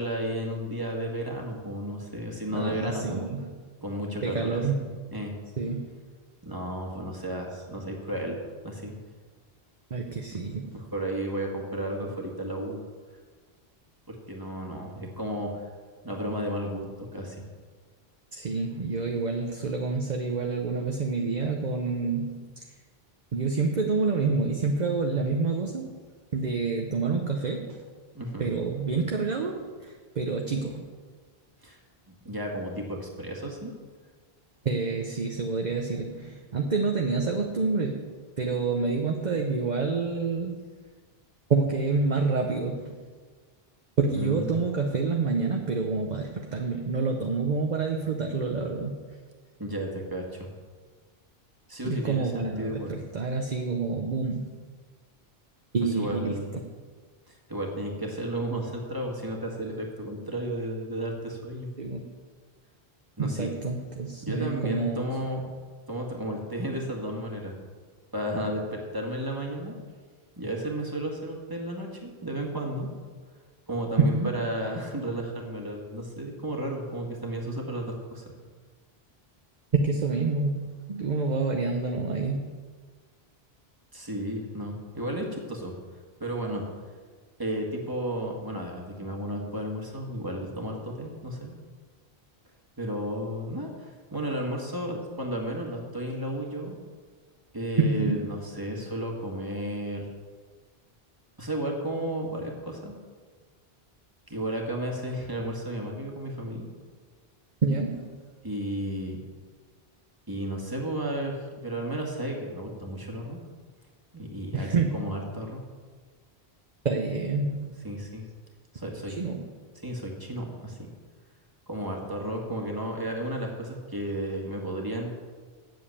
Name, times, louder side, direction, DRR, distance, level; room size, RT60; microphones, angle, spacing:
voice 1, 0.0-3.3 3.8-4.9 5.1-5.3 6.4-8.4 8.6-9.0 10.3-10.4 10.7-12.9 14.1-15.7 16.0-17.4 28.1-28.5 31.6-31.8 32.1-33.7 44.2-44.6 49.6-50.5 51.7-53.0 56.0-56.6 57.3-61.7 63.2-63.5 64.2-65.4 65.9-67.6 68.1-69.8 70.4-72.9 73.7-78.2 83.9-85.7 86.2-86.7 87.4-91.5 92.8-96.8 97.5-100.1 101.4-102.9 104.3-106.7 108.4-109.2 110.3-113.4 114.1-115.6 117.8-118.3 118.7-119.1 119.8-120.9 121.7-125.1, right 1 dB, 20° right, 0 dB, 1.7 m, -33 dB
voice 2, 2.5-3.6 4.2-4.9 5.6-5.8 9.9-10.9 18.3-22.7 23.3-25.9 26.3-27.8 28.4-30.8 34.6-38.1 38.4-40.6 41.5-43.0 44.0-49.0 51.8-54.5 55.7-56.6 61.8-62.0 63.2-65.0 74.0-74.3 79.7-82.6 97.8-98.2 107.6-108.1 114.5-115.0 116.8-117.8 119.1-119.4, right 4 dB, 45° right, 3 dB, 0.9 m, -28 dB
7.9 x 7.2 x 8.5 m, 1.5 s
omnidirectional pair, 1.1 m